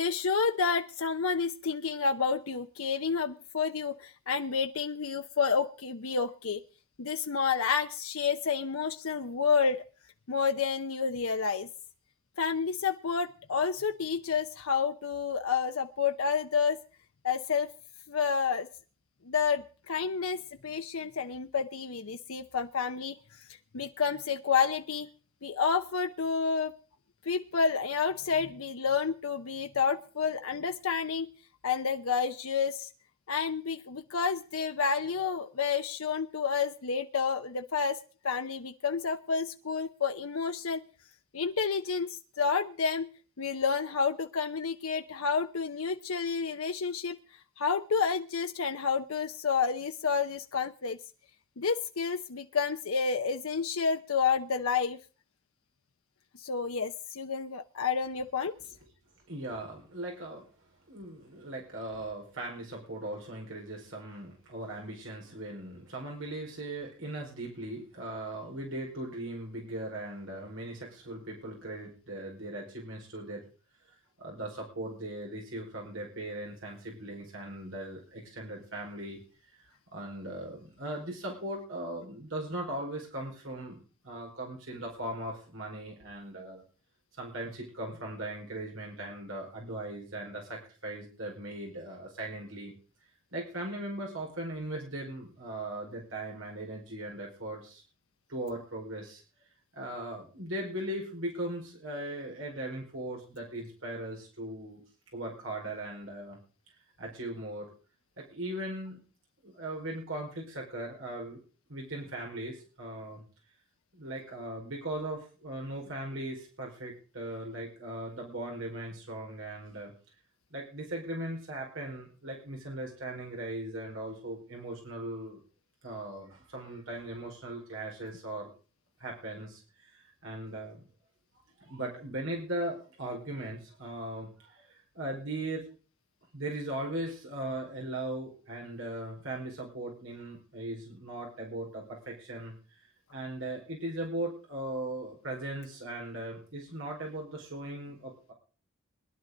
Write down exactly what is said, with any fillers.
They show that someone is thinking about you, caring up for you, and waiting you for okay, be okay. This small acts shapes an emotional world more than you realize. Family support also teaches how to uh, support others, uh, self, uh, the kindness, patience, and empathy we receive from family becomes a quality we offer to people outside. We learn to be thoughtful, understanding, and the gorgeous. And be- because their value were shown to us later, the first family becomes our first school for emotional intelligence. Taught them, we learn how to communicate, how to nurture a relationship, how to adjust, and how to so- resolve these conflicts. These skills becomes uh, essential throughout the life. So yes, you can add on your points. Yeah, like uh, mm, like uh, family support also encourages some our ambitions. When someone believes uh, in us deeply, uh, we dare to dream bigger, and uh, many successful people credit uh, their achievements to their uh, the support they receive from their parents and siblings and the extended family. And uh, uh, this support uh, does not always comes from uh, comes in the form of money, and uh, sometimes it comes from the encouragement and the advice and the sacrifice they made uh, silently. Like family members often invest their uh, their time and energy and efforts to our progress. Uh, their belief becomes a, a driving force that inspires us to work harder and uh, achieve more. Like even uh, when conflicts occur uh, within families, uh, like uh, because of uh, no family is perfect, uh, like uh, the bond remains strong, and uh, like disagreements happen, like misunderstanding rise, and also emotional uh, sometimes emotional clashes or happens. And uh, but beneath the arguments, uh, uh, there there is always uh, a love, and uh, family support in is not about uh, perfection, and uh, it is about uh, presence, and uh, it's not about the showing up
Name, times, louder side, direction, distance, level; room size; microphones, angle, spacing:
voice 1, 0.0-6.6 7.0-9.8 10.3-11.7 12.4-16.8 17.2-17.7 18.1-18.7 19.2-25.1 25.4-26.7 27.3-31.3 31.6-32.9 33.3-38.0 38.2-40.8 41.3-43.1 43.4-47.2 47.6-51.0 51.6-55.0 56.4-58.6, left 5 dB, 90° left, 0.8 m, -29 dB
voice 2, 59.3-60.5 60.9-73.5 74.2-79.2 79.9-86.6 87.2-92.7 93.3-97.8 98.3-99.2 99.7-104.8 105.1-106.4 107.0-107.7 108.2-109.0 109.4-111.4 111.7-113.2 113.9-119.9 120.5-125.4 125.8-128.5 129.0-130.8 131.6-134.7 134.9-135.7 136.3-142.5 143.1-148.3, right 1 dB, 70° right, 4.8 m, -39 dB
21.5 x 11.5 x 3.9 m
head